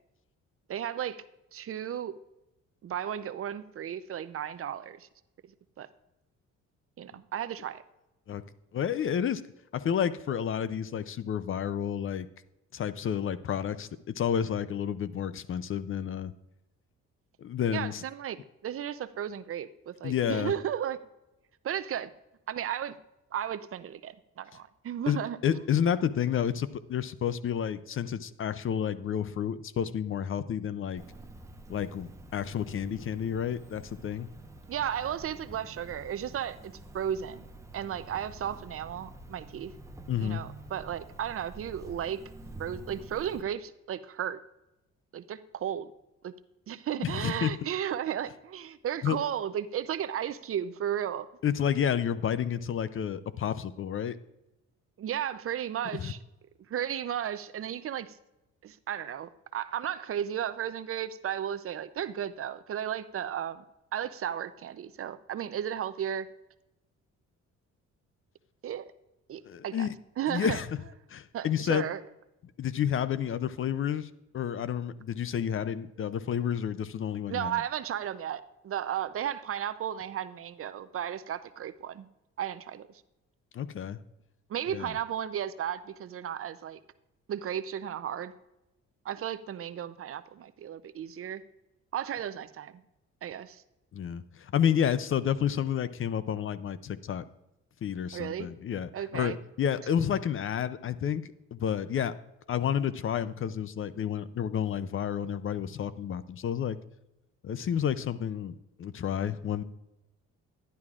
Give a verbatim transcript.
They had like two buy one get one free for like nine dollars. It's crazy, but you know, I had to try it. Okay. Well, it is. I feel like for a lot of these like super viral like types of like products, it's always like a little bit more expensive than uh than yeah. Some like this is just a frozen grape with like yeah, like, but it's good. I mean, I would I would spend it again. Not gonna lie. isn't, isn't that the thing though? It's they're supposed to be like, since it's actual like real fruit, it's supposed to be more healthy than like like actual candy candy, right? That's the thing. Yeah, I will say it's like less sugar. It's just that it's frozen. And like I have soft enamel in my teeth, mm-hmm. you know, but like I don't know if you like frozen, like frozen grapes like hurt, like they're cold, like you know, like they're cold, like it's like an ice cube for real. It's like yeah, you're biting into like a, a popsicle, right? Yeah, pretty much, pretty much. And then you can like, I don't know, I, I'm not crazy about frozen grapes, but I will say like they're good though, because I like the um I like sour candy. So I mean, is it healthier? Yeah, I guess. Yeah. And you said, sure. Did you have any other flavors, or I don't remember? Did you say you had any other flavors, or this was the only one? No, I haven't tried them yet. The uh, they had pineapple and they had mango, but I just got the grape one. I didn't try those. Okay. Maybe yeah. Pineapple wouldn't be as bad because they're not as like the grapes are kind of hard. I feel like the mango and pineapple might be a little bit easier. I'll try those next time, I guess. Yeah, I mean, yeah, it's so definitely something that came up on like my TikTok feed or something. Really? Yeah. Okay. Or, yeah, it was like an ad, I think, but yeah, I wanted to try them because it was like they went, they were going like viral and everybody was talking about them. So it was like, it seems like something to try one.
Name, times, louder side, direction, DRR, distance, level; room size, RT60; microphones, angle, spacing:
voice 1, 0.7-1.2 1.5-2.2 2.8-5.1 5.8-5.9 7.0-7.8 17.7-18.4 18.6-21.0 21.6-22.1 22.5-23.0 23.3-25.4 34.7-37.4 37.7-39.7 40.2-42.2 42.6-44.4 45.1-45.9 46.2-46.3 46.7-51.3 55.0-56.2 56.7-58.2 58.6-63.6 63.9-66.3 68.6-68.9 69.3-69.9 70.2-70.6 71.3-72.0 77.3-82.1 82.4-82.9 84.5-86.8 87.3-88.3 89.0-91.4 91.9-92.8 93.2-93.6 98.1-98.5 98.9-99.4, right 10 dB, 50° right, 13 dB, 0.5 m, -34 dB
voice 2, 8.7-9.4 9.7-12.3 12.7-16.3 17.4-18.0 20.0-20.5 25.1-25.2 25.4-31.0 31.7-34.3 40.1-40.4 47.0-47.5 49.0-49.2 51.4-54.2 55.9-56.1 69.4-69.9 70.3-70.7 71.1-71.9 72.6-77.6 83.5-84.0 84.7-84.9 93.9-97.2 97.8-102.2 102.5-106.8 107.4-109.6, left 8 dB, 45° left, 15 dB, 0.5 m, -30 dB
Cricket, 31.0-43.4, right 2 dB, 10° right, 0.9 m, -48 dB
11.0 x 10.5 x 2.4 m, 0.94 s
cardioid pair, 90°, 30 cm